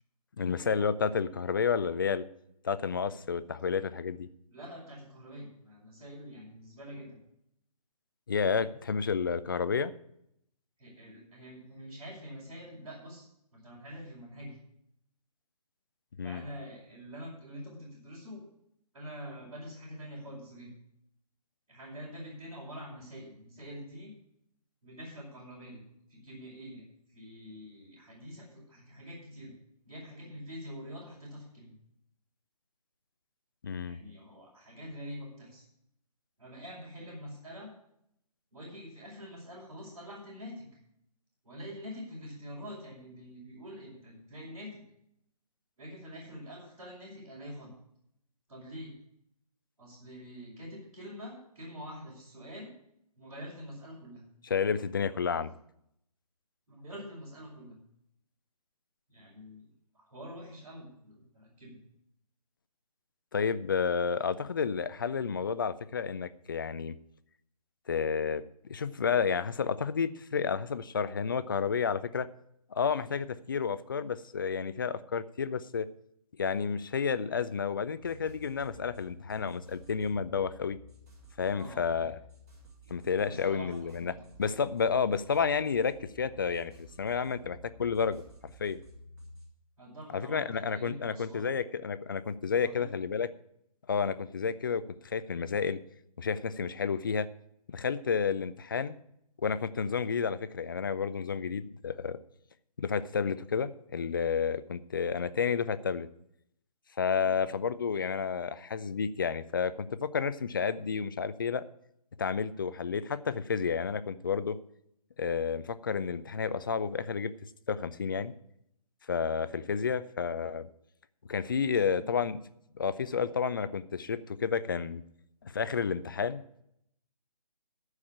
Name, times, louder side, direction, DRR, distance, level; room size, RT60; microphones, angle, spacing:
voice 1, 0.4-2.2 2.6-4.3 8.3-9.9 16.2-16.5 33.6-34.0 54.5-55.5 63.3-66.9 67.9-68.4 68.7-72.3 72.7-75.9 76.4-80.8 81.4-82.1 82.9-86.7 87.0-88.2 88.6-88.8 90.1-93.3 93.9-95.8 96.2-97.3 97.7-99.0 99.4-102.2 102.8-106.1 107.0-111.6 112.2-114.6 115.2-117.3 117.7-118.3 119.1-120.7 121.3-122.4 122.7-125.0 125.4-126.4, left 6 dB, 35° left, 14 dB, 0.5 m, -31 dB
voice 2, 4.5-7.2 10.8-14.6 16.2-18.4 18.9-20.7 21.7-24.1 24.8-25.8 26.1-29.5 29.8-31.8 33.8-35.6 36.4-37.7 38.5-40.7 41.4-44.8 45.8-47.7 48.5-48.9 49.8-52.7 53.2-54.2 56.7-57.8 59.1-59.7 59.9-61.8 81.5-82.1 83.1-84.1 89.8-91.5 92.4-92.9 121.8-122.2, equal, 50° right, -7 dB, 5.0 m, -46 dB
sound 1, 78.0-89.5, equal, 25° right, 3.5 m, -53 dB
13.5 x 4.9 x 8.4 m, 0.75 s
figure-of-eight pair, 150°, 20 cm